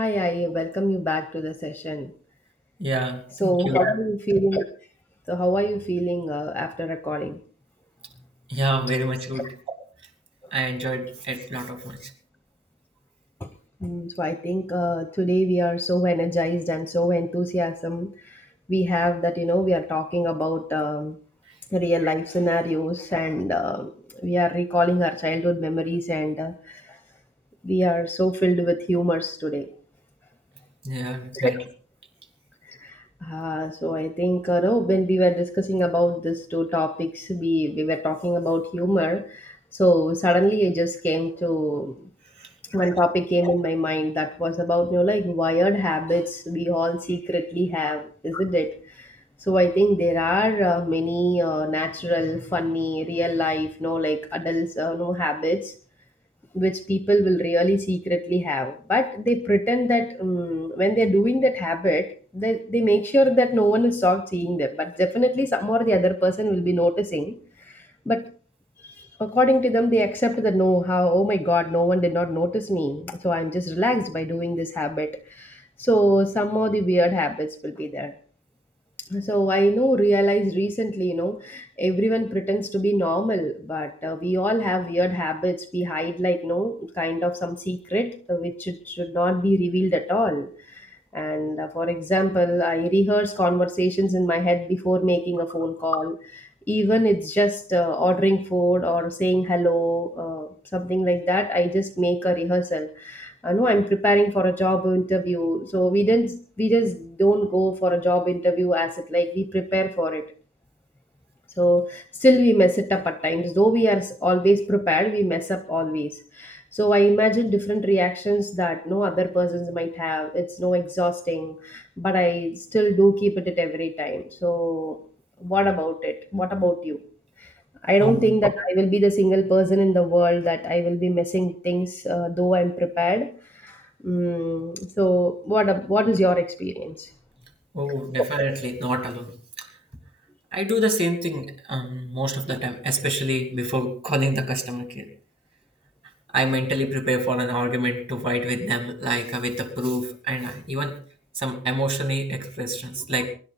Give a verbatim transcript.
Hi, I welcome you back to the session. Yeah, thank So, you. how are you feeling? So, how are you feeling uh, after recording? Yeah, very much good. I enjoyed it a lot of much. Mm, so, I think uh, today we are so energized and so enthusiasm. We have that you know we are talking about um, real life scenarios and uh, we are recalling our childhood memories and uh, we are so filled with humors today. Yeah, definitely. Uh, so I think uh, no, when we were discussing about these two topics, we, we were talking about humor. So suddenly it just came to one topic came in my mind that was about you know like wired habits we all secretly have, isn't it? So I think there are uh, many uh, natural, funny, real life, no like adults, uh, no habits which people will really secretly have, but they pretend that um, when they're doing that habit they, they make sure that no one will start seeing them, but definitely some or the other person will be noticing. But according to them they accept that no, how, oh my god, no one did not notice me, so I'm just relaxed by doing this habit. So some of the weird habits will be there. So I know realized recently, you know everyone pretends to be normal, but uh, we all have weird habits we hide, like no kind of some secret uh, which should, should not be revealed at all. And uh, for example, I rehearse conversations in my head before making a phone call, even it's just uh, ordering food or saying hello, uh, something like that. I just make a rehearsal. I know I'm preparing for a job interview. So we didn't we just don't go for a job interview as it, like we prepare for it. So still we mess it up at times. Though we are s- always prepared, we mess up always. So I imagine different reactions that no other persons might have. It's no exhausting, but I still do keep it at every time. So what about it? What about you? I don't Um, think that I will be the single person in the world that I will be messing things, uh, though I'm prepared. Mm, so, what ab- what is your experience? oh, definitely not alone. I do the same thing um, most of the time, especially before calling the customer care. I mentally prepare for an argument to fight with them, like uh, with the proof and uh, even some emotionally expressions, like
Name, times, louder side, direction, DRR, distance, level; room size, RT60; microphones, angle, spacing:
voice 1, 0.0-2.1 3.4-4.6 5.3-7.4 13.4-13.5 13.8-21.2 21.7-27.0 27.6-29.7 31.3-31.5 32.7-42.1 42.7-55.7 56.5-67.4 67.7-68.2 68.8-78.1 79.1-110.2 111.6-125.0 125.4-127.0 127.4-127.5 127.8-137.1, equal, 10° left, 9 dB, 0.7 m, -23 dB
voice 2, 2.8-3.8 8.5-9.5 10.5-12.1 30.8-31.6 42.4-42.5 47.9-48.0 128.0-128.2 137.7-139.7 140.5-145.1 146.3-150.9 151.3-153.3, right 1 dB, 25° right, 7 dB, 2.4 m, -26 dB
23.5 x 11.5 x 4.1 m, 0.42 s
head